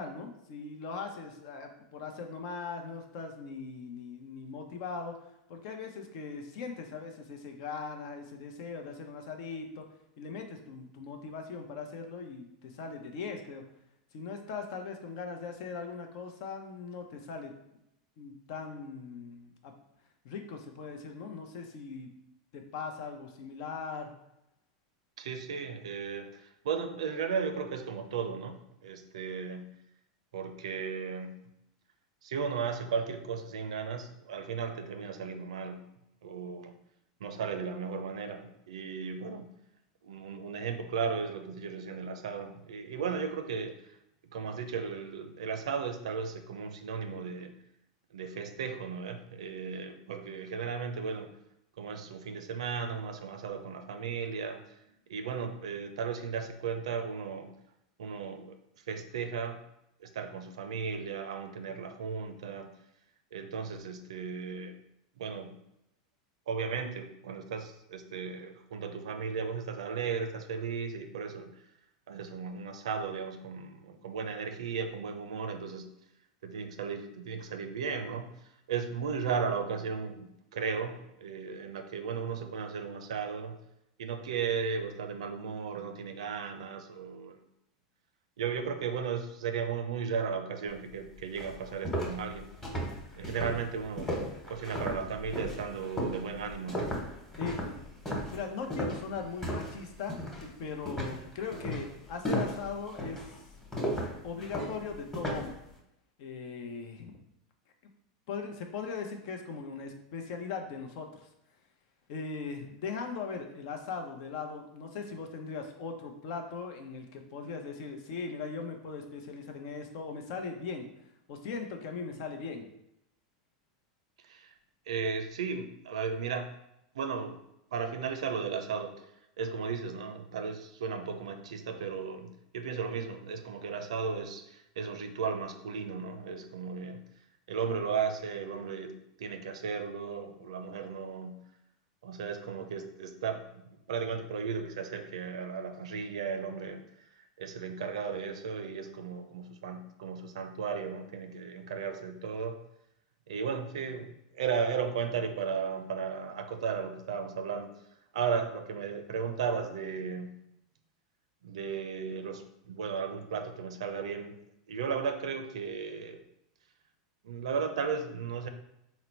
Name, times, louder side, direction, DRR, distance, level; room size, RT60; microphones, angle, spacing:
voice 1, 0.0-5.2 5.5-9.8 10.2-13.6 14.1-17.5 18.2-19.7 20.2-22.1 22.5-24.1 93.3-93.4 97.4-97.8 98.3-103.4 104.2-105.6 106.2-107.2 108.3-111.3 112.1-120.9 121.3-122.7, left 5 dB, 60° left, 4 dB, 0.7 m, -39 dB
voice 2, 25.2-29.7 30.3-31.4 32.2-35.9 36.2-36.7 37.2-39.5 40.0-44.0 44.3-47.6 48.1-51.3 51.8-54.6 55.1-57.5 58.0-58.6 58.9-59.6 60.0-62.7 63.3-64.7 65.2-65.6 66.5-71.6 72.1-75.9 76.4-78.3 78.7-83.6 84.0-87.4 88.4-92.5 93.1-94.1 94.5-97.0 124.2-124.5 124.9-126.5 126.9-127.4 127.7-129.1 129.4-137.0 137.5-141.4 142.0-143.6 143.9-147.1 147.4-152.6 153.3-157.7 158.1-160.4 161.4-164.4 164.7-166.2 167.2-168.5, right 6 dB, 85° right, 7 dB, 0.5 m, -35 dB
sound 1, 90.9-91.0 91.4-99.8 100.1-100.5 100.9-105.6, equal, 15° left, 1.2 m, -35 dB
3.9 x 2.1 x 4.4 m, 0.83 s
hypercardioid pair, 115°, 3 cm